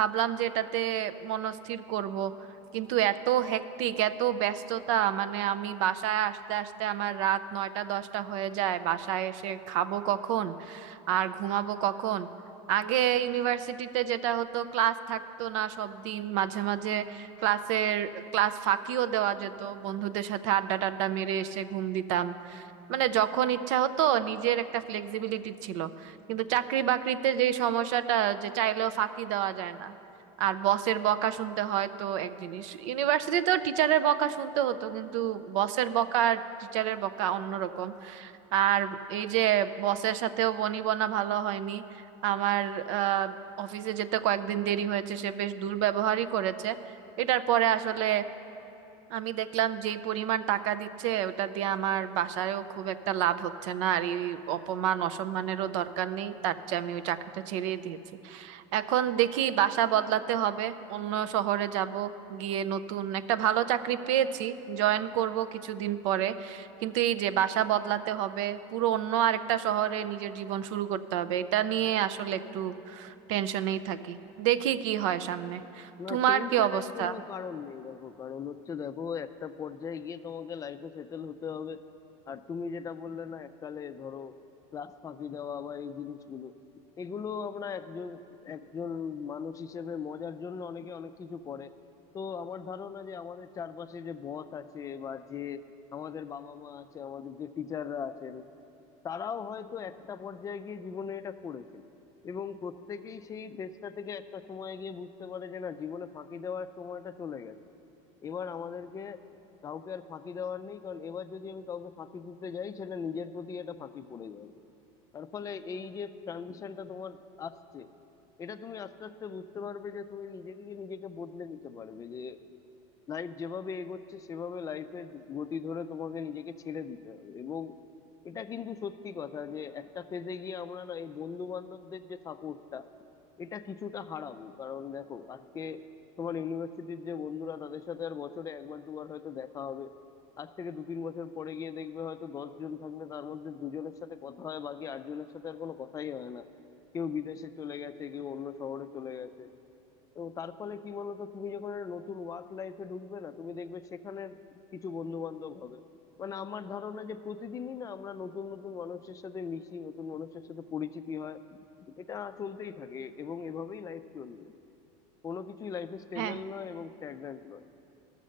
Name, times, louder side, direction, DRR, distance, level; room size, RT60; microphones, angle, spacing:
voice 1, 0.0-2.3 2.7-12.3 12.7-29.9 30.4-46.8 47.2-48.3 49.1-58.0 58.2-77.1 166.2-166.4, right 11 dB, 85° right, 14 dB, 0.5 m, -28 dB
voice 2, 76.0-81.8 82.3-84.4 84.7-86.5 87.0-91.7 92.1-95.6 95.9-98.5 99.0-101.8 102.2-107.6 108.2-109.2 109.6-114.5 115.1-117.9 118.4-122.6 123.1-127.8 128.2-132.8 133.4-135.8 136.2-140.0 140.4-146.5 146.9-149.6 150.2-154.4 154.7-155.8 156.2-161.4 161.8-164.5 165.2-167.6, left 6 dB, 20° left, 11 dB, 0.3 m, -39 dB
12.5 x 6.6 x 6.4 m, 2.9 s
cardioid pair, 140°, 16 cm